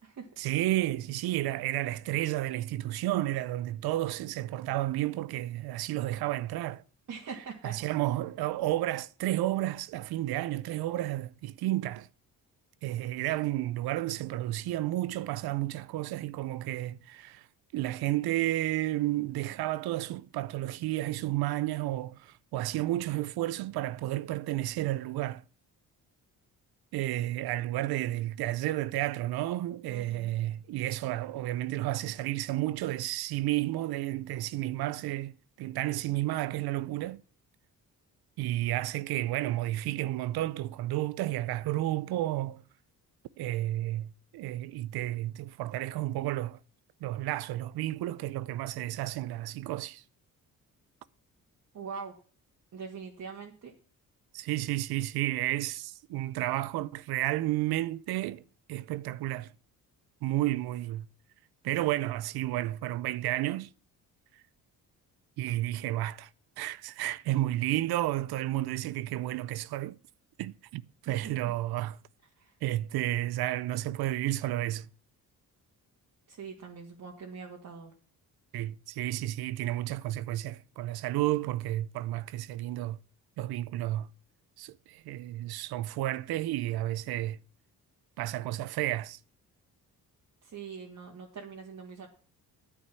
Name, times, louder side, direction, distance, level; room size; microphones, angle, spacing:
voice 1, 0.4-6.8 7.6-12.1 12.8-17.5 17.7-25.4 26.9-37.2 38.4-42.6 43.4-46.6 47.0-50.0 54.3-58.4 58.7-59.5 60.2-61.1 61.6-63.7 65.4-66.3 66.6-70.0 70.4-72.0 72.6-74.9 78.5-83.0 83.4-84.1 84.6-87.4 88.2-89.2, right 15 dB, 85° right, 0.6 m, -32 dB
voice 2, 7.1-7.8 29.9-30.3 51.7-52.2 52.7-53.7 71.0-71.5 72.4-72.6 76.3-77.9 90.4-92.1, right 5 dB, 55° right, 2.3 m, -43 dB
9.8 x 8.5 x 7.5 m
cardioid pair, 90°, 36 cm